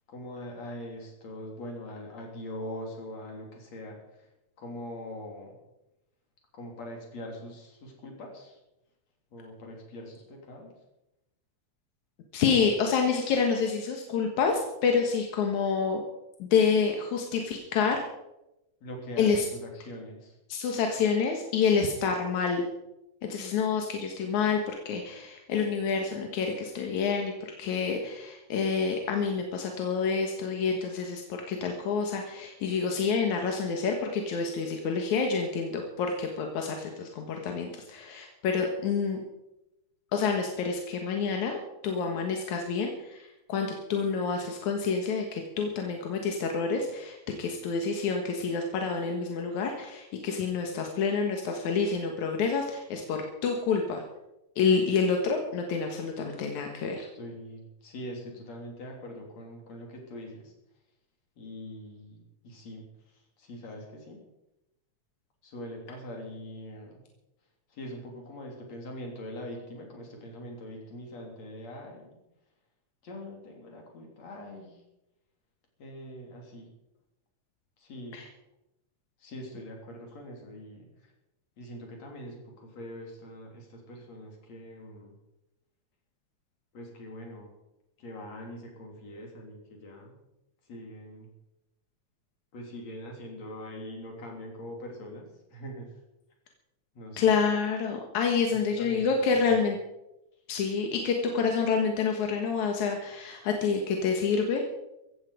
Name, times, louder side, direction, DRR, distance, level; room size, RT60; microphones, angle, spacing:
voice 1, 0.1-4.3 4.6-5.5 6.5-8.6 9.3-10.7 18.8-20.4 57.1-60.5 61.4-64.2 65.4-67.0 67.7-72.2 73.0-74.8 75.8-76.7 77.8-78.2 79.2-81.1 81.6-85.2 86.7-87.5 88.0-90.2 90.7-91.3 92.5-95.9 96.9-97.4 98.5-99.6, left 1 dB, 65° left, 1 dB, 4.7 m, -43 dB
voice 2, 12.3-16.0 16.4-18.0 19.2-19.4 20.5-22.6 23.2-27.3 27.6-39.2 40.1-54.0 54.6-57.1 78.1-78.3 97.2-99.8 100.5-104.7, left 5 dB, 90° left, 3 dB, 2.8 m, -28 dB
16.0 x 15.0 x 5.0 m, 0.92 s
omnidirectional pair, 3.3 m